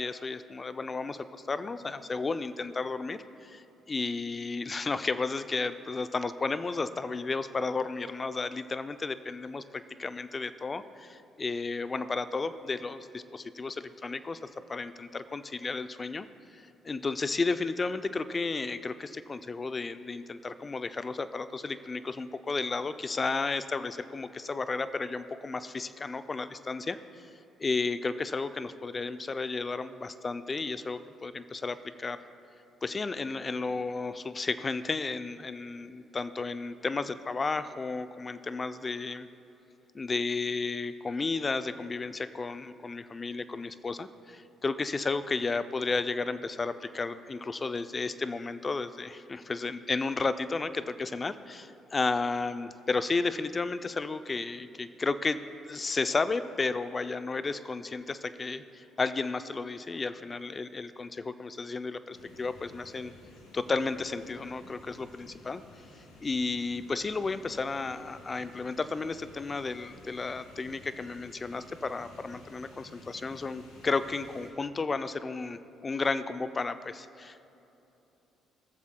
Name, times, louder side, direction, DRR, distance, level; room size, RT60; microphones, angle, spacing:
voice 1, 0.0-16.3 16.5-27.3 27.6-32.2 32.8-39.3 39.9-63.1 63.5-65.6 66.2-77.4, left 4 dB, 35° left, 12 dB, 0.4 m, -33 dB
sound 1, 62.1-74.5, left 2 dB, 85° left, 1.7 m, -54 dB
18.5 x 7.1 x 2.2 m, 2.9 s
hypercardioid pair, 55°, 0 cm